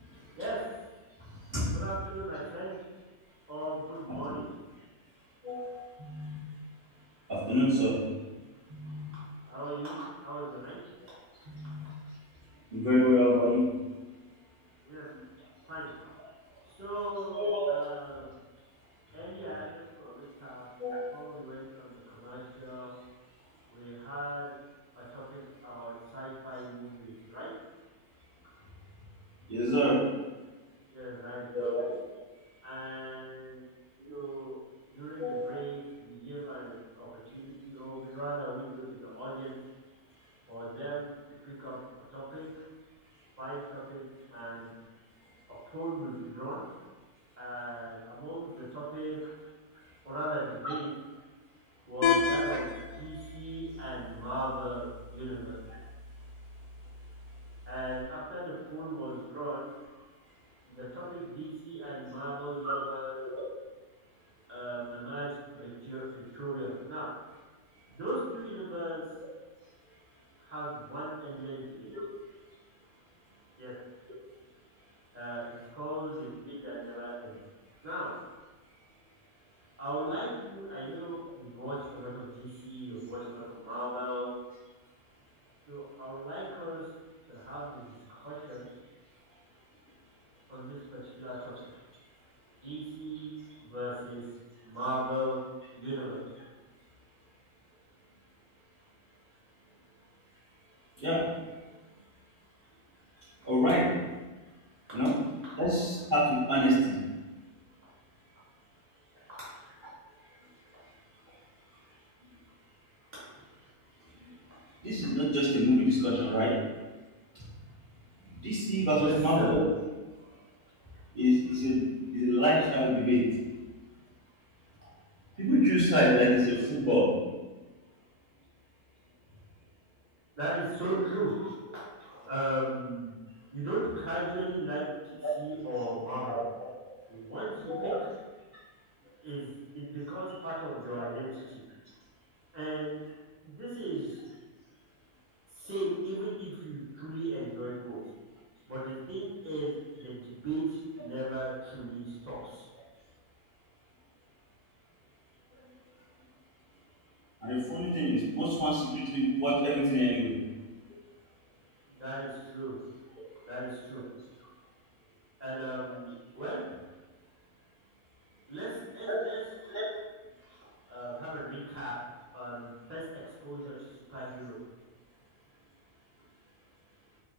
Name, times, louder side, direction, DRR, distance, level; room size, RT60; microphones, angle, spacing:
voice 1, 1.7-2.8 3.5-4.5 9.4-10.8 14.9-15.0 15.7-16.1 16.6-18.3 19.1-20.6 21.1-22.9 23.7-24.6 24.9-27.5 30.9-31.9 32.6-33.6 34.0-34.5 34.9-39.6 40.5-41.8 42.1-42.5 43.4-44.0 44.3-44.7 45.7-46.6 47.4-49.3 50.0-50.9 51.9-55.6 57.7-59.7 60.7-63.2 64.5-67.1 67.9-69.0 70.4-71.9 73.6-73.7 75.1-77.4 77.8-78.1 79.8-84.3 85.7-86.8 87.3-88.7 90.5-90.8 91.2-91.5 92.6-93.3 93.6-94.2 94.6-95.4 95.7-96.2 109.3-109.4 119.0-119.5 130.4-133.1 133.5-136.4 137.1-138.1 139.2-141.6 142.5-143.0 143.4-144.2 145.5-148.0 148.7-152.6 161.9-162.7 163.5-164.0 165.4-166.6 168.5-169.7 170.4-170.6 170.9-171.9 172.3-174.6, right 1 dB, 10° right, -10 dB, 1.3 m, -38 dB
voice 2, 5.4-6.4 7.3-8.0 8.7-9.1 11.5-11.8 12.7-13.7 17.3-17.8 20.8-21.0 29.5-30.0 31.5-31.9 35.2-35.6 37.3-37.5 62.6-62.8 101.0-101.2 103.4-103.8 104.9-105.1 105.6-106.9 114.8-116.5 118.4-119.6 121.1-121.8 122.1-123.2 125.4-127.0 135.2-135.3 136.3-136.4 137.7-137.9 157.4-160.3 169.1-169.2 169.7-169.8, equal, 35° right, -10 dB, 1.4 m, -27 dB
sound 1, 52.0-58.0, left 4 dB, 75° left, 1.0 m, -34 dB
5.3 x 2.5 x 2.8 m, 1.2 s
omnidirectional pair, 1.7 m